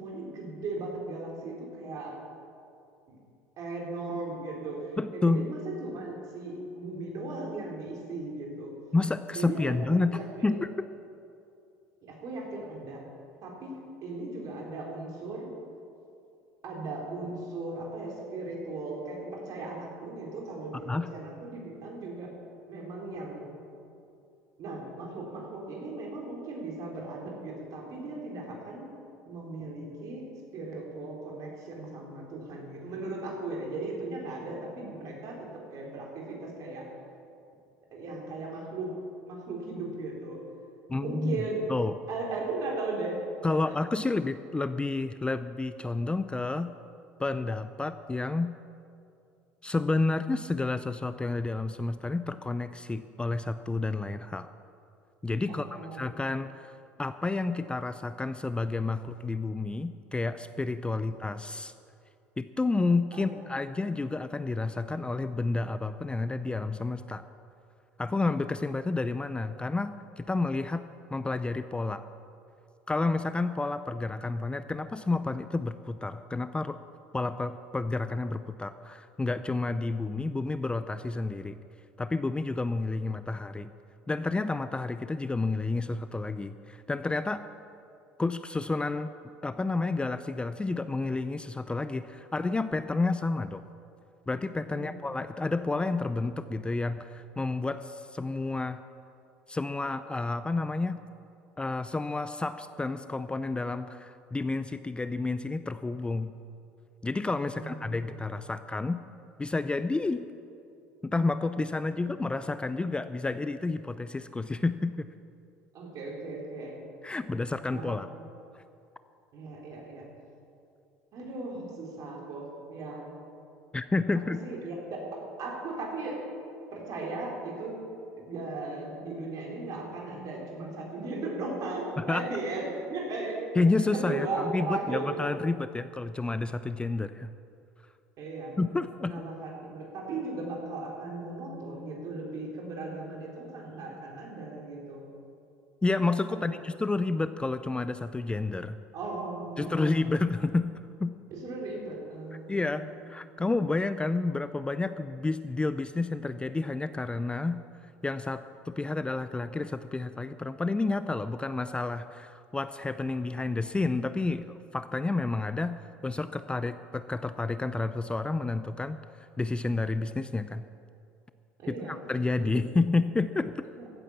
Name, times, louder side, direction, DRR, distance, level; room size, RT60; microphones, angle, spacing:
voice 1, 0.0-2.2 3.1-3.2 3.6-8.7 9.3-9.6 10.1-10.7 12.0-13.1 13.4-15.5 16.6-22.3 22.7-23.6 24.6-28.9 29.3-36.9 37.9-39.0 39.3-40.4 41.0-41.6 42.1-43.3 44.0-44.1 55.5-56.0 61.0-61.1 63.1-63.5 94.7-95.1 107.5-108.0 112.0-112.1 115.7-116.8 117.7-118.0 119.3-120.1 121.1-123.1 124.4-126.2 126.7-127.8 128.2-133.5 133.9-135.2 138.2-138.6 139.0-145.1 146.3-146.6 148.9-150.0 151.3-153.1 171.6-172.0 173.7-173.9, right 2 dB, 55° right, -1 dB, 4.1 m, -37 dB
voice 2, 5.0-5.5 8.9-10.7 20.9-21.1 40.9-41.4 41.7-42.0 43.4-46.7 47.2-48.5 49.6-54.5 55.2-56.7 57.0-61.7 62.4-67.2 68.0-72.0 72.9-76.8 77.1-81.6 82.0-83.7 84.1-87.4 88.2-89.1 89.4-93.6 94.3-98.8 99.5-101.0 101.6-106.3 107.0-109.0 109.4-110.3 111.0-115.1 117.0-118.1 123.7-124.4 132.0-132.3 133.6-137.3 138.6-139.2 145.8-148.8 149.6-150.7 151.0-151.1 152.5-157.6 158.0-165.8 166.0-169.0 169.4-170.6 171.7-173.5, left 3 dB, 15° left, 12 dB, 0.5 m, -30 dB
15.0 x 8.9 x 7.2 m, 2.6 s
hypercardioid pair, 80°, 7 cm